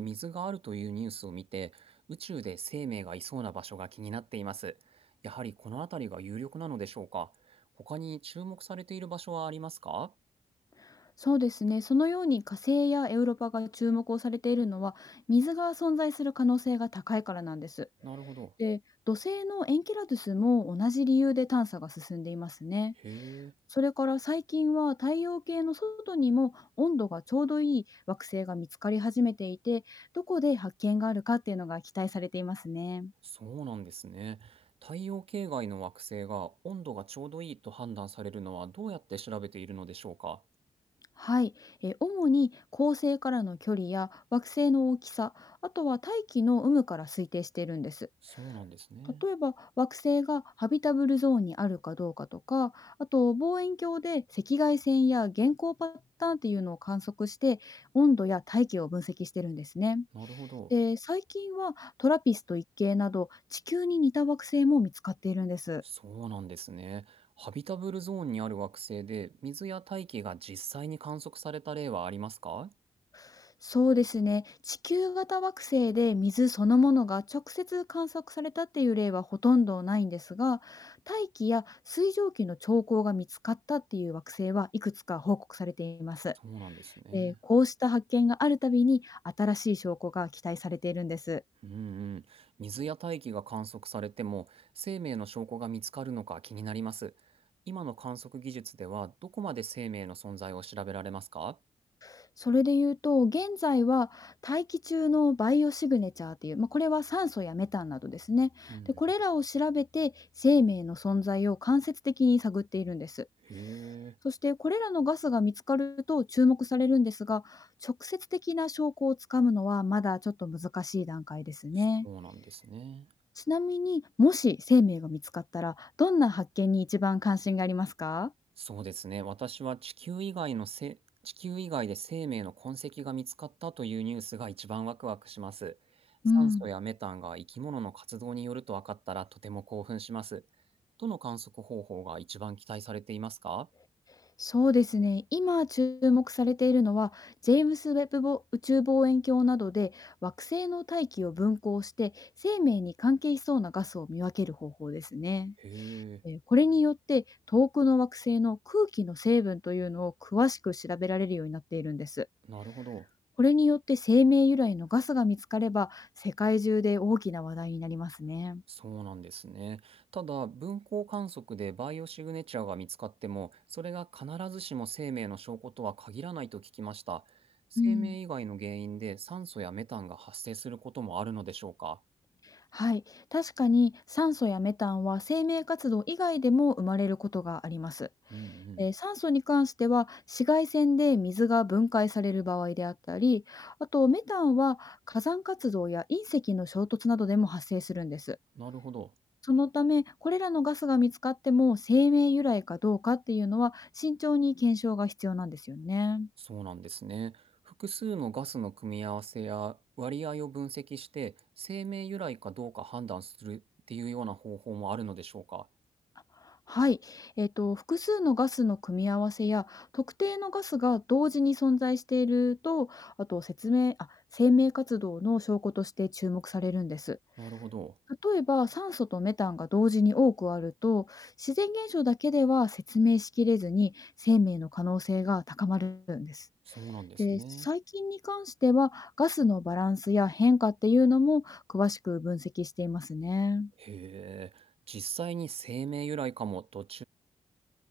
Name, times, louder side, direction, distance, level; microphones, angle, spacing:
voice 1, 0.0-10.1 18.0-18.5 23.0-23.5 33.2-40.4 48.2-49.2 60.1-60.7 65.8-72.7 86.4-87.4 91.6-97.1 97.7-101.6 108.7-109.0 113.4-114.1 121.7-123.1 128.6-131.0 131.2-140.4 141.0-143.7 155.6-156.2 162.5-163.1 168.7-177.4 177.7-182.0 188.3-188.8 198.5-199.1 206.4-215.7 227.4-227.9 236.7-237.7 243.8-247.0, right 7 dB, 60° right, 1.7 m, -38 dB
voice 2, 11.2-17.9 18.6-18.8 19.1-23.3 23.7-26.5 26.8-33.1 41.2-48.1 49.2-60.4 60.7-65.8 73.1-73.3 73.6-86.4 86.6-86.8 87.1-91.4 102.0-113.3 113.6-113.7 114.2-122.1 123.4-128.3 136.2-136.7 144.4-157.2 157.5-162.3 163.4-168.6 177.8-178.2 182.7-188.5 188.8-198.4 199.5-206.3 216.7-224.0 224.3-227.5 228.2-236.4 236.7-236.8 237.2-243.7, left 4 dB, 35° left, 2.0 m, -28 dB
cardioid pair, 110°, 11 cm